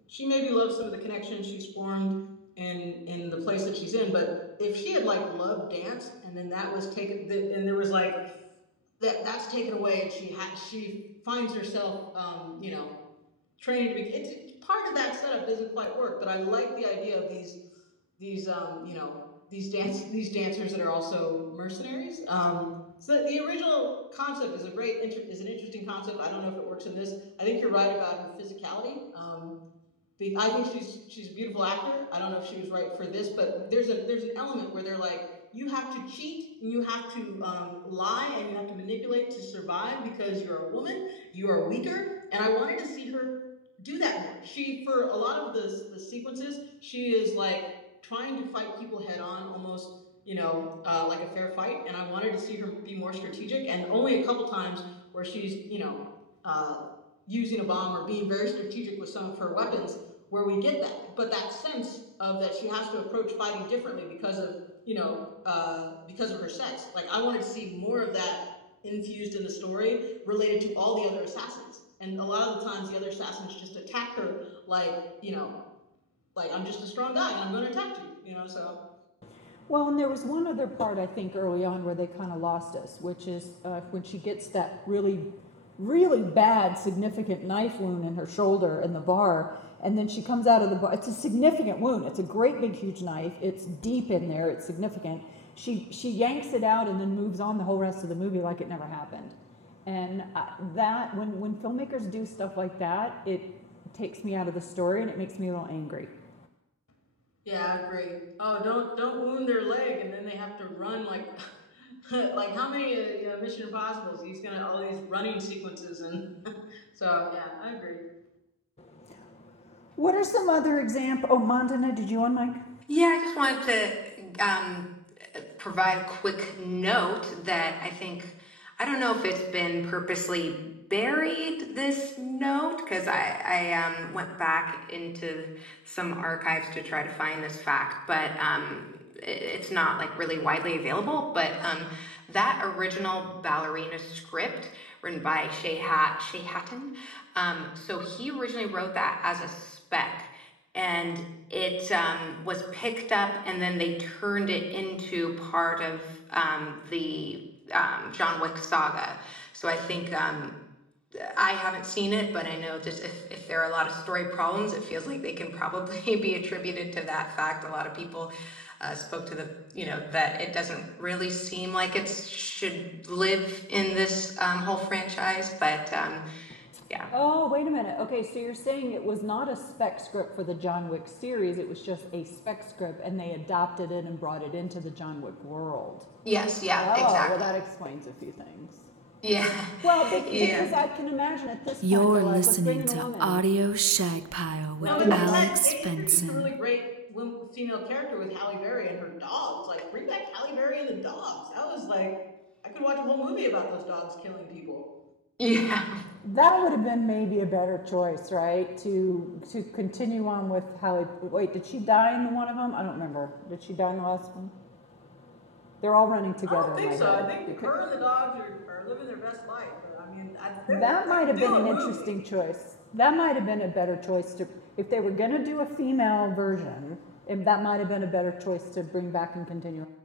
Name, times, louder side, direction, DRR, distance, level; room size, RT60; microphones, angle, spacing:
voice 1, 0.1-2.1 2.6-4.3 4.6-8.1 9.0-10.9 11.3-12.9 13.6-17.5 18.2-19.2 19.5-22.7 23.1-27.1 27.4-29.5 30.2-35.2 35.5-36.3 36.6-42.0 42.3-43.3 43.8-46.6 46.8-47.6 48.0-49.9 50.3-54.8 55.1-56.0 56.4-56.8 57.3-59.9 60.3-64.5 64.9-68.4 68.8-70.0 70.2-71.7 72.0-74.3 74.7-74.9 75.2-75.5 76.4-78.7 107.5-111.5 111.8-116.2 116.4-118.0 194.8-196.8 197.1-202.1 202.7-204.8 216.5-222.1, left 2 dB, 80° left, 6 dB, 7.0 m, -30 dB
voice 2, 79.2-106.5 118.8-122.8 176.5-186.3 186.8-189.2 189.8-195.4 206.2-217.2 217.6-217.7 218.7-218.8 219.8-220.4 220.7-221.8 222.1-229.9, left 3 dB, 30° left, 6 dB, 1.6 m, -28 dB
voice 3, 122.9-124.8 125.3-151.2 151.5-157.4 157.7-160.5 161.1-177.1 186.2-187.3 189.2-189.9 190.3-190.7 195.0-195.2 196.1-196.2 205.4-206.0, equal, 5° left, 1 dB, 5.0 m, -30 dB
Female speech woman speaking, 191.8-196.5, right 4 dB, 85° right, 1.6 m, -25 dB
27.0 x 24.0 x 7.0 m, 0.86 s
head